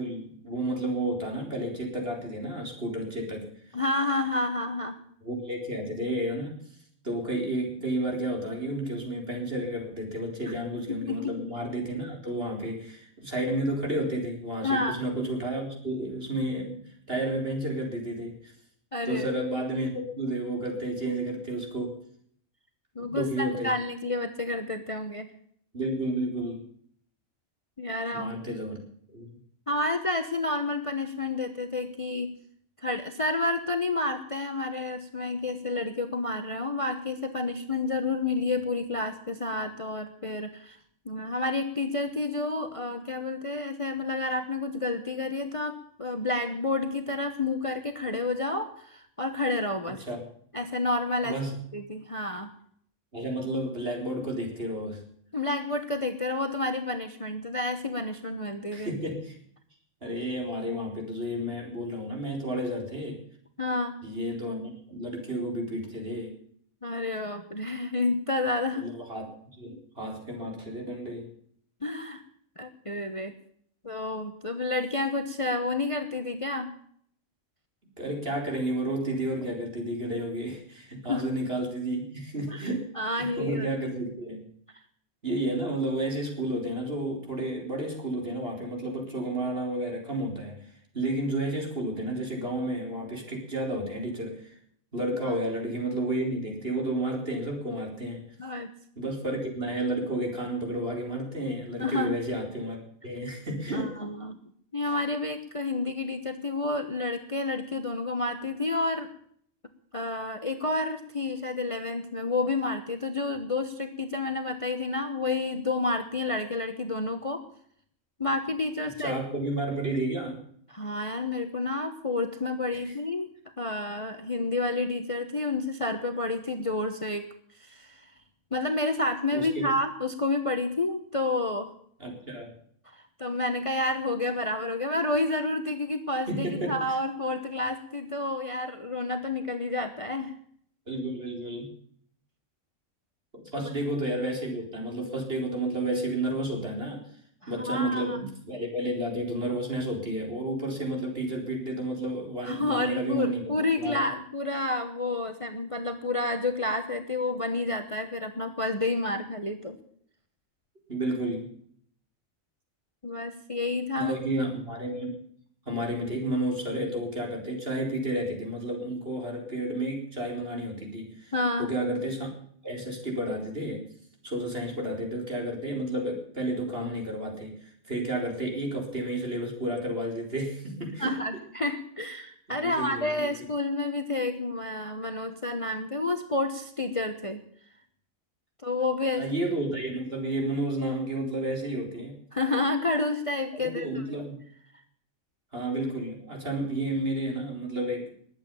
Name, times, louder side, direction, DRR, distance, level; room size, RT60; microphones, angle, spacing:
voice 1, 0.0-3.5 5.2-6.6 7.0-18.5 19.0-22.0 23.0-23.7 25.7-26.7 28.1-28.8 29.1-29.4 50.1-50.2 51.2-51.6 53.1-55.1 58.7-59.4 60.0-63.2 64.0-66.4 68.8-71.3 78.0-82.9 83.2-84.5 85.2-90.6 90.9-94.5 94.9-98.2 99.0-103.9 119.0-120.4 122.7-122.9 129.3-129.7 132.0-132.6 136.3-137.0 140.9-141.7 143.3-147.1 147.5-154.0 160.9-161.5 164.0-165.2 165.7-171.3 171.6-172.3 172.6-173.9 174.2-181.2 182.5-183.3 189.2-192.2 193.6-194.4 195.5-198.1, right 1 dB, 45° right, 1 dB, 4.8 m, -31 dB
voice 2, 3.7-4.9 10.9-11.2 14.6-15.0 18.9-19.3 22.9-25.3 27.8-28.3 29.7-32.4 32.8-40.8 41.0-50.0 50.5-51.4 51.7-52.5 55.3-59.0 63.6-64.0 66.8-68.9 71.8-72.2 72.6-73.3 73.8-76.7 81.1-81.2 82.5-82.6 82.9-83.7 95.2-95.4 98.4-98.7 101.8-102.1 103.7-104.4 104.7-109.1 109.9-117.4 118.2-119.2 120.7-123.3 123.6-127.3 127.6-128.1 128.5-131.7 132.9-140.3 143.6-143.7 147.4-148.2 152.4-159.8 163.0-164.1 171.3-171.7 181.0-187.4 188.6-189.3 192.3-194.2, left 2 dB, 25° left, 8 dB, 1.2 m, -30 dB
21.0 x 8.8 x 7.1 m, 0.64 s
omnidirectional pair, 1.4 m